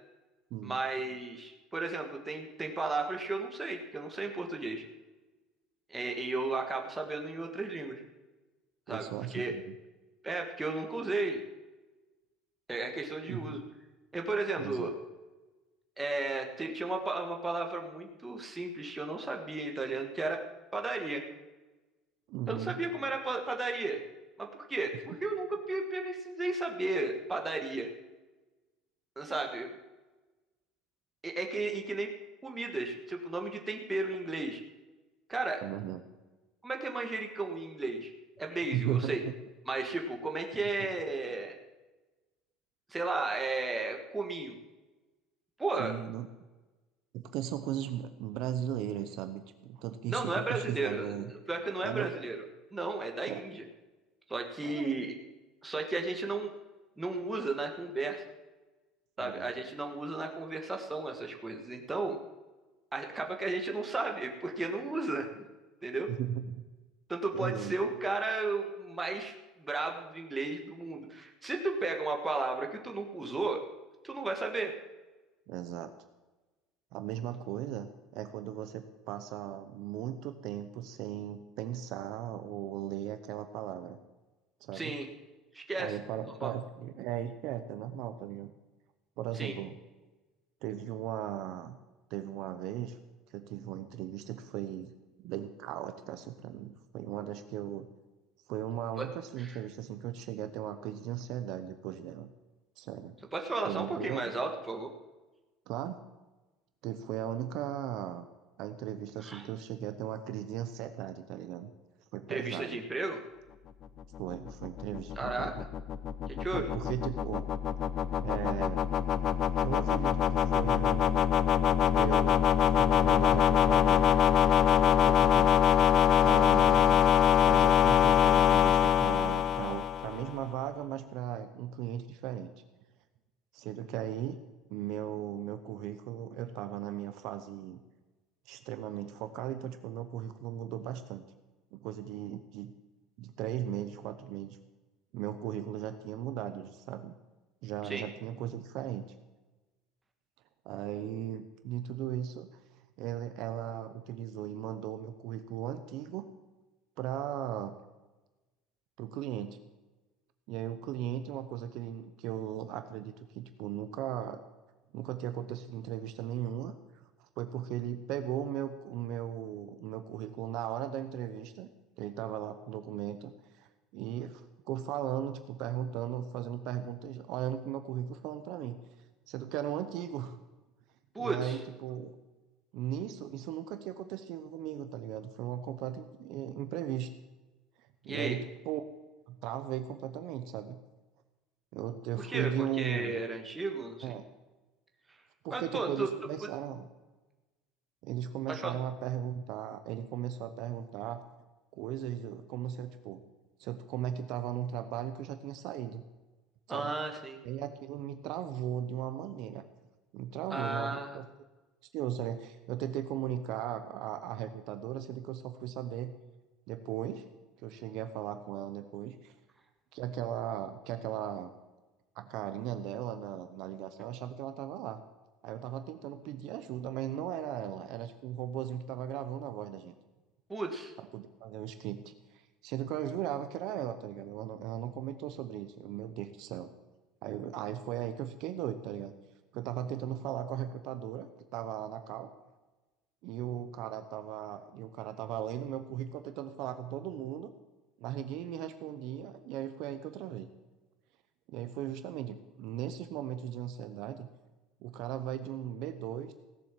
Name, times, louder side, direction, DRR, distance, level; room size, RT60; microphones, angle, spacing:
voice 1, 0.6-4.8 5.9-8.0 8.9-9.5 10.2-11.4 12.7-13.6 14.1-14.9 16.0-20.4 20.7-21.2 22.5-24.0 24.4-27.9 29.2-29.8 31.2-32.1 32.4-34.6 35.3-35.6 36.6-38.1 38.4-39.2 39.7-41.5 42.9-44.6 45.6-45.9 50.1-51.2 51.5-52.4 52.7-53.6 54.3-55.1 55.6-56.5 57.0-58.2 59.2-62.2 62.9-65.3 65.8-66.1 67.1-73.6 74.0-74.7 84.7-85.1 85.5-85.9 86.4-86.5 89.3-89.5 99.0-99.1 99.4-99.6 103.3-104.9 109.2-109.4 112.3-113.2 115.2-115.5 116.3-116.6 147.8-148.0 181.1-181.6 188.1-188.4 192.2-194.1 195.5-196.1 198.6-198.8 206.7-207.4 210.5-211.2 230.5-230.9, right 3 dB, 10° right, 2 dB, 1.5 m, -34 dB
voice 2, 8.9-9.6 13.3-13.6 14.6-14.9 22.3-22.8 25.1-25.2 35.6-36.0 38.7-39.3 40.8-41.0 45.8-46.3 47.1-51.3 51.8-52.1 53.3-53.4 54.6-55.0 59.2-59.5 66.1-66.6 67.3-67.8 75.5-75.9 76.9-84.0 84.6-85.0 85.8-88.5 89.2-89.8 90.6-91.8 92.1-93.0 93.3-94.9 95.2-97.9 98.5-102.3 102.8-103.2 103.7-104.3 105.7-106.0 106.8-108.3 108.6-111.7 112.1-112.8 114.2-115.6 116.5-117.4 118.2-118.8 119.6-121.3 121.9-122.4 122.7-124.2 124.9-125.6 126.2-127.1 127.4-132.5 133.5-134.4 134.7-137.8 138.5-141.2 141.7-142.7 143.2-144.6 145.1-147.2 147.6-149.0 150.6-152.6 153.0-156.3 157.0-157.8 159.0-159.6 160.5-164.4 164.9-166.7 167.2-171.7 172.0-178.8 179.3-180.4 181.2-182.1 182.7-187.1 188.0-188.8 189.3-190.8 191.7-193.2 194.0-194.2 195.4-196.9 198.0-201.2 201.7-203.2 203.6-206.0 206.7-206.9 207.4-209.6 210.1-211.3 211.9-216.1 216.7-217.2 217.6-219.3 219.9-221.5 222.1-225.0 225.4-229.9 231.0-236.7 237.2-239.1 239.5-242.3 243.2-247.5 248.0-250.5 251.5-254.3 254.8-256.3, right 11 dB, 55° right, 10 dB, 0.8 m, -37 dB
sound 1, 114.2-130.3, left 9 dB, 35° left, 0.6 m, -25 dB
17.0 x 7.5 x 7.4 m, 1.2 s
cardioid pair, 175°, 0 cm